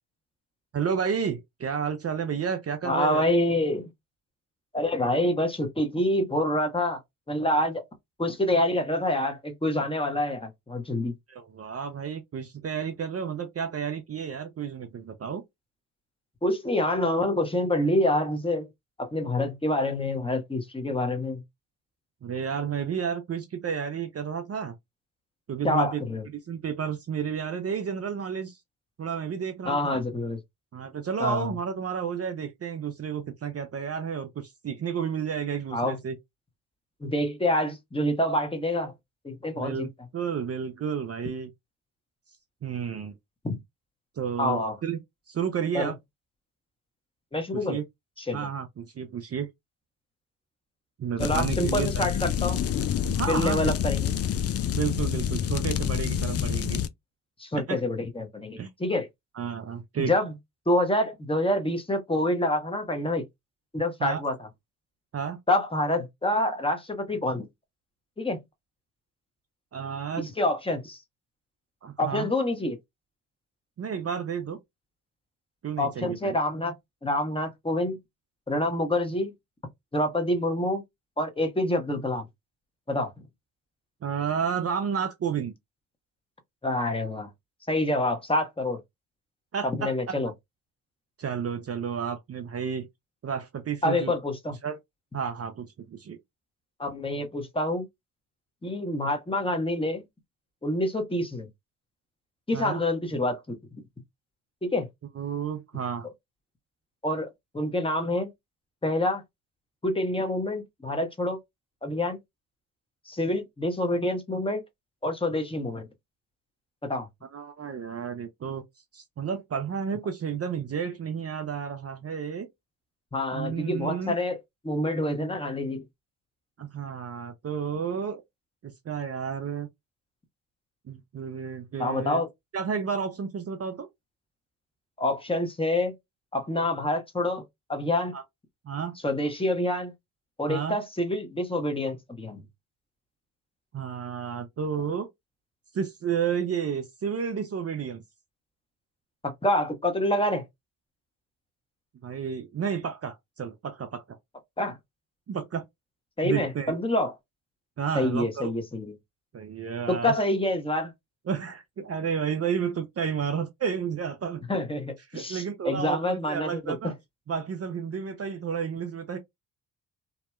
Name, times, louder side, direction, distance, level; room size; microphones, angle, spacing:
voice 1, 0.7-3.3 11.3-15.4 22.2-24.8 25.5-26.0 26.5-28.6 29.0-30.0 30.7-36.2 39.5-41.5 42.6-43.1 44.2-45.0 45.3-45.9 47.7-47.8 48.3-49.5 51.0-52.1 53.2-53.7 54.7-56.8 57.6-57.8 58.6-58.7 59.4-60.1 64.0-64.2 65.1-65.4 69.7-70.3 71.8-72.3 73.8-74.6 75.6-76.4 84.0-85.5 89.5-90.2 91.2-92.9 93.2-94.1 94.6-94.8 95.1-96.2 102.5-102.8 105.2-106.1 117.3-118.6 118.9-122.5 123.3-124.2 126.6-128.2 128.6-129.7 130.9-132.2 132.5-133.9 138.1-138.2 138.7-138.9 140.5-140.8 143.7-145.1 145.7-148.0 152.0-154.2 155.3-155.6 156.2-156.7 157.8-158.5 159.3-160.1 161.3-164.4 165.1-166.9 167.3-169.2, right 7 dB, 35° right, 0.5 m, -31 dB
voice 2, 2.8-3.9 4.7-7.0 7.3-7.8 8.2-11.1 16.4-18.7 19.0-21.4 25.6-26.2 29.6-30.4 31.2-31.5 35.7-36.0 37.0-38.9 39.2-39.9 43.4-43.6 44.4-44.8 45.7-45.9 47.3-47.8 48.2-48.5 51.2-52.6 53.3-54.1 57.4-59.1 60.0-60.3 60.7-63.2 63.7-64.3 65.5-67.4 68.2-68.4 70.2-71.0 72.0-72.8 75.8-76.7 77.0-78.0 78.5-79.3 79.9-80.8 81.2-82.3 82.9-83.1 86.6-87.3 87.7-88.8 89.6-90.3 93.8-94.6 96.8-97.9 98.6-100.0 100.6-101.5 102.5-103.6 104.6-104.9 107.0-107.3 107.5-108.3 108.8-109.2 109.8-111.4 111.8-112.2 113.1-114.6 115.0-115.9 116.9-117.1 123.1-124.4 124.6-125.8 131.8-132.3 135.0-135.9 136.3-137.4 137.7-138.1 139.0-139.9 140.4-142.4 149.4-150.4 154.6-154.8 156.2-157.1 157.9-158.9 159.9-160.9 164.5-166.9, left 1 dB, 10° left, 1.0 m, -27 dB
sound 1, 51.2-56.9, left 9 dB, 35° left, 0.4 m, -27 dB
2.7 x 2.1 x 2.3 m
hypercardioid pair, 45°, 43 cm